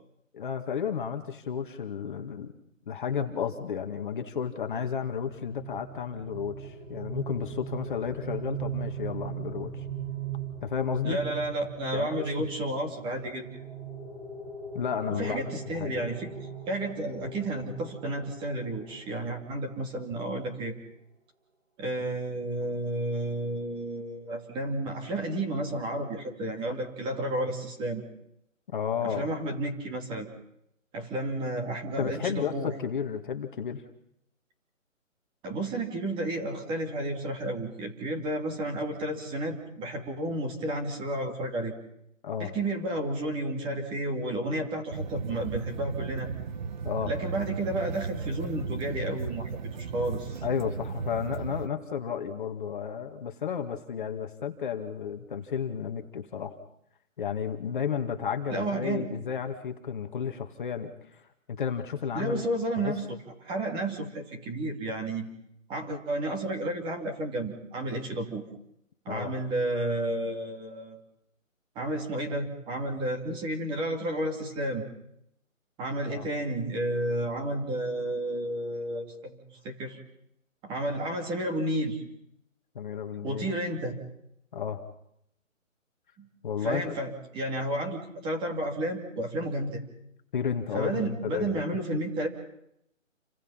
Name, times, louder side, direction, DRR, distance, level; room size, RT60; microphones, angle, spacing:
voice 1, 0.3-2.5 2.9-9.9 10.6-11.2 11.9-12.3 14.7-16.1 28.7-29.3 32.0-33.8 42.2-42.5 46.8-47.1 50.4-56.5 57.2-61.2 61.6-62.4 62.8-62.9 69.1-69.3 76.1-76.3 82.8-83.5 84.5-84.8 86.4-86.9 90.3-91.6, left 7 dB, 40° left, 6 dB, 2.0 m, -32 dB
sound 1, 5.3-19.8, right 7 dB, 65° right, 7.5 m, -40 dB
voice 2, 11.0-13.6 15.1-16.3 16.7-20.8 21.8-28.0 29.0-30.3 30.9-32.7 35.4-41.7 42.4-46.3 47.1-50.4 58.5-59.1 62.1-65.3 65.7-68.4 69.0-71.0 71.7-74.9 75.8-80.0 80.6-82.0 83.2-84.0 86.2-86.3 86.6-89.8 90.7-92.3, right 1 dB, 10° right, 3 dB, 2.8 m, -32 dB
sound 2, 44.9-51.7, right 5 dB, 35° right, 1.1 m, -35 dB
29.0 x 25.0 x 5.8 m, 0.77 s
figure-of-eight pair, 155°, 40 cm